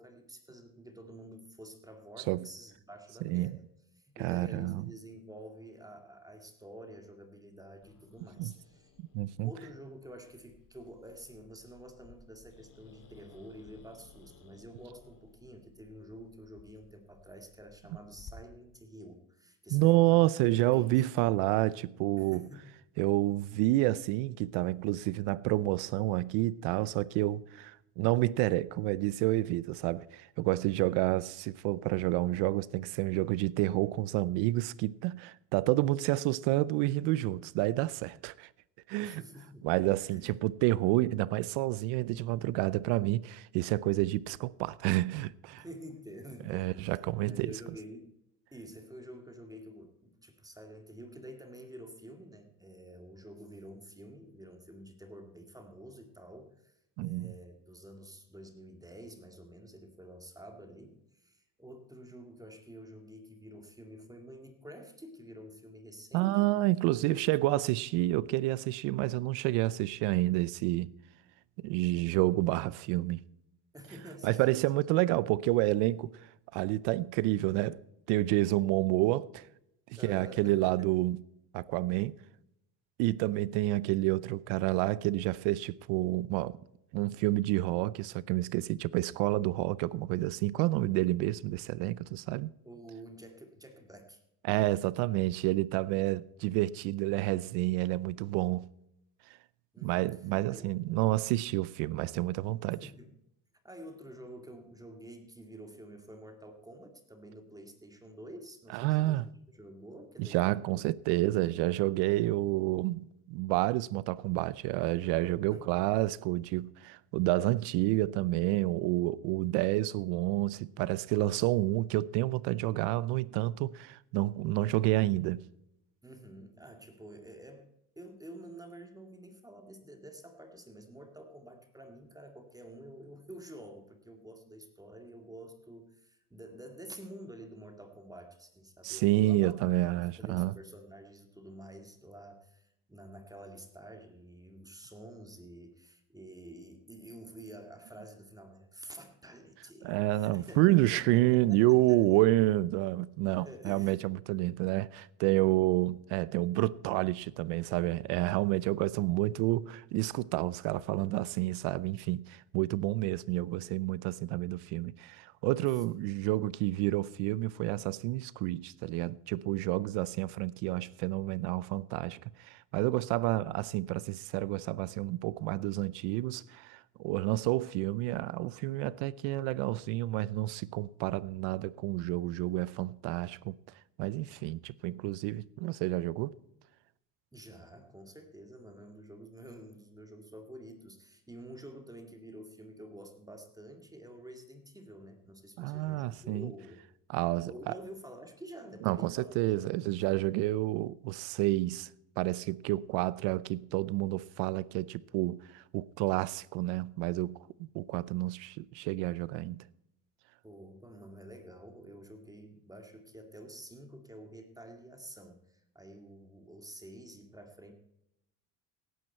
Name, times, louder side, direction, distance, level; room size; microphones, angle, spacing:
voice 1, 0.0-3.6 4.0-8.9 9.4-21.0 22.2-22.6 39.0-39.7 40.1-40.4 45.6-47.0 47.3-48.1 48.5-66.5 66.9-67.5 73.7-74.7 79.9-81.0 92.6-94.2 99.7-100.7 102.7-103.2 103.6-109.2 109.5-111.6 115.5-115.7 126.0-127.7 128.0-152.0 153.3-154.1 158.5-158.9 166.0-166.1 187.3-196.9 197.4-199.3 199.7-199.9 210.4-217.7, right 1 dB, 10° right, 2.0 m, -49 dB
voice 2, 3.2-3.5 4.2-4.9 8.4-8.5 9.1-9.5 19.7-22.5 23.0-38.5 38.9-39.2 39.6-45.6 46.5-47.5 57.0-57.3 66.1-70.9 71.6-73.2 74.2-76.1 76.5-77.8 78.1-79.4 80.0-81.2 81.5-82.2 83.0-86.6 86.9-92.5 94.4-98.6 99.8-102.9 108.7-109.3 110.2-125.4 138.8-140.5 149.8-183.6 184.0-186.3 195.6-196.5 197.1-197.7 198.8-201.9 202.2-209.6, right 17 dB, 80° right, 0.7 m, -29 dB
Growling, 7.8-18.3, left 6 dB, 50° left, 2.2 m, -58 dB
17.0 x 9.5 x 4.4 m
cardioid pair, 110°, 42 cm